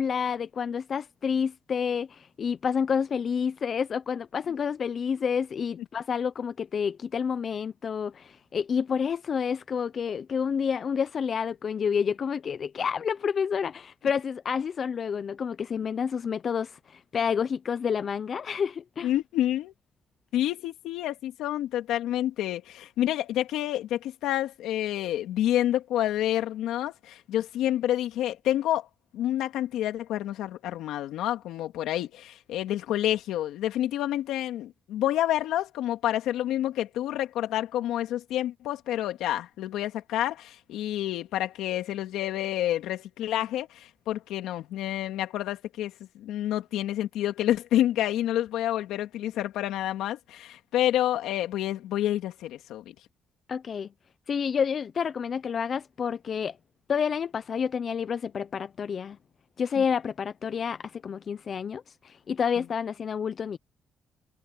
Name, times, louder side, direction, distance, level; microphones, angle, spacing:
voice 1, 0.0-19.1 53.5-53.9 54.3-56.6 56.9-59.2 59.6-63.6, left 7 dB, 50° left, 0.7 m, -29 dB
voice 2, 19.0-19.7 20.3-28.9 29.1-52.9 59.8-59.9, left 12 dB, 90° left, 2.7 m, -28 dB
cardioid pair, 90°, 0 cm